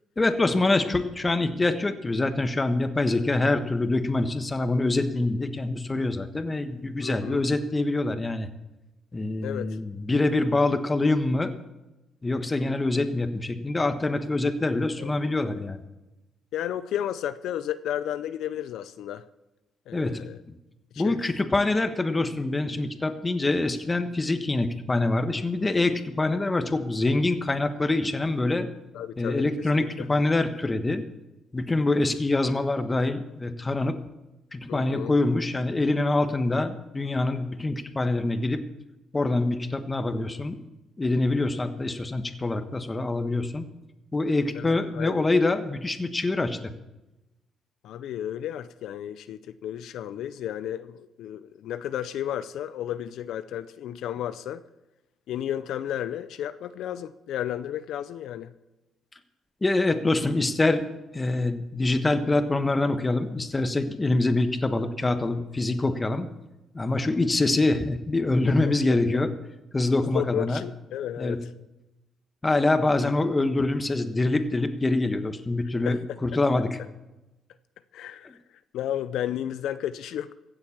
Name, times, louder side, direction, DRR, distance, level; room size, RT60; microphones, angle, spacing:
voice 1, 0.2-8.5 9.1-11.5 12.2-15.8 19.9-20.2 21.0-28.7 29.2-31.0 31.5-34.0 34.5-38.6 39.1-40.6 41.0-43.7 44.1-46.7 59.6-60.8 61.1-66.3 66.7-69.3 69.7-70.6 71.2-71.4 72.4-76.8, left 2 dB, 20° left, 9 dB, 1.3 m, -25 dB
voice 2, 7.0-7.5 9.4-9.8 15.0-15.1 16.5-19.2 19.9-20.4 20.9-21.2 28.9-29.5 29.8-30.1 34.7-35.1 44.5-45.3 47.8-54.6 55.3-58.5 68.6-68.7 70.0-71.5 75.9-76.2 77.9-78.4 78.7-80.3, left 10 dB, 80° left, 13 dB, 0.5 m, -33 dB
15.5 x 7.7 x 7.3 m, 1.0 s
cardioid pair, 90°, 0 cm